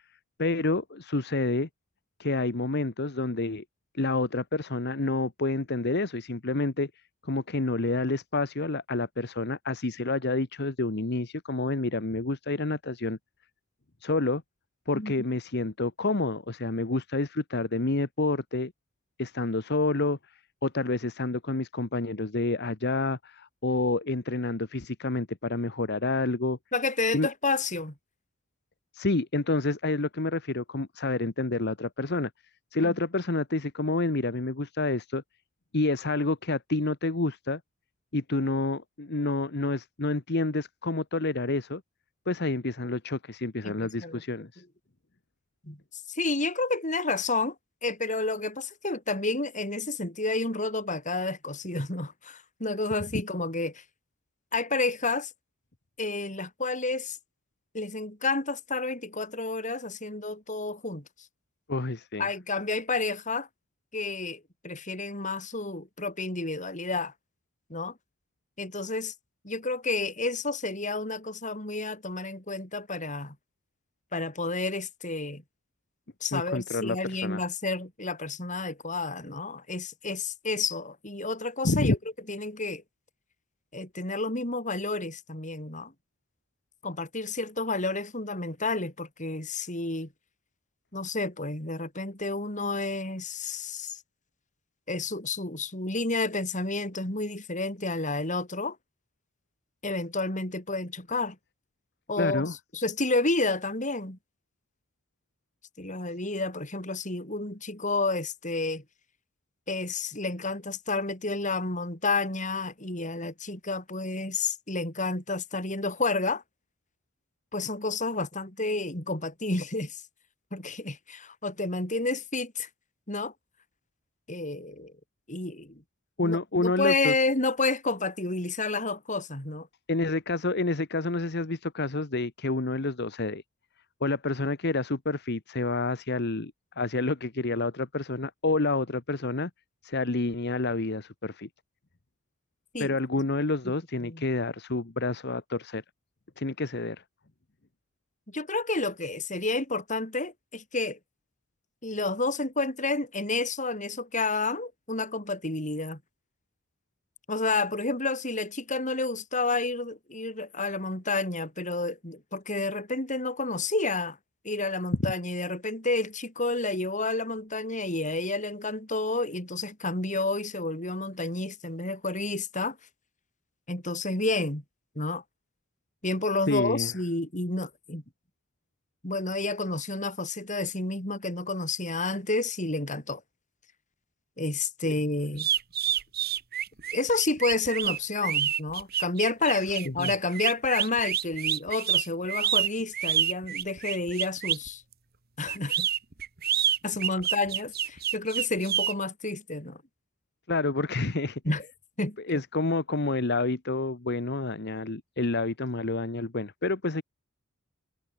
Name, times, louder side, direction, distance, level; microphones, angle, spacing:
voice 1, 0.4-1.7 2.2-3.6 3.9-6.9 7.2-13.2 14.0-14.4 14.9-18.7 19.2-20.2 20.6-26.6 27.1-27.3 28.9-32.3 32.7-35.2 35.7-37.6 38.1-41.8 42.3-44.6 61.7-62.3 76.3-77.4 81.6-81.9 102.2-102.5 126.2-127.1 129.9-133.4 134.0-139.5 139.8-141.5 142.8-145.8 146.4-147.0 165.0-165.1 176.5-176.9 189.8-190.1 200.5-201.4 202.3-207.0, left 2 dB, 50° left, 1.2 m, -28 dB
voice 2, 26.7-27.9 32.8-32.9 43.6-44.2 45.7-45.8 46.1-47.6 47.8-53.8 54.5-55.3 56.0-57.2 57.7-61.0 62.2-63.5 63.9-67.1 67.7-67.9 68.6-69.1 69.4-73.4 74.1-75.4 76.2-82.0 82.3-82.8 83.7-85.9 86.8-90.1 90.9-94.0 94.9-98.8 99.8-101.4 102.1-104.2 105.8-108.8 109.7-116.4 117.5-120.0 120.5-122.7 123.1-123.3 124.3-124.9 125.3-125.8 126.2-129.7 142.7-143.0 143.6-143.7 144.0-144.3 148.3-151.0 151.8-156.0 157.3-164.2 164.4-172.8 173.7-174.6 175.0-175.2 176.0-178.0 179.0-183.2 184.4-185.5 186.9-194.8 195.4-195.9 196.8-199.8 201.4-201.7 202.0-202.2, left 3 dB, 35° left, 5.6 m, -30 dB
sound 1, 185.4-194.7 195.5-198.9, right 9 dB, 45° right, 1.6 m, -27 dB
head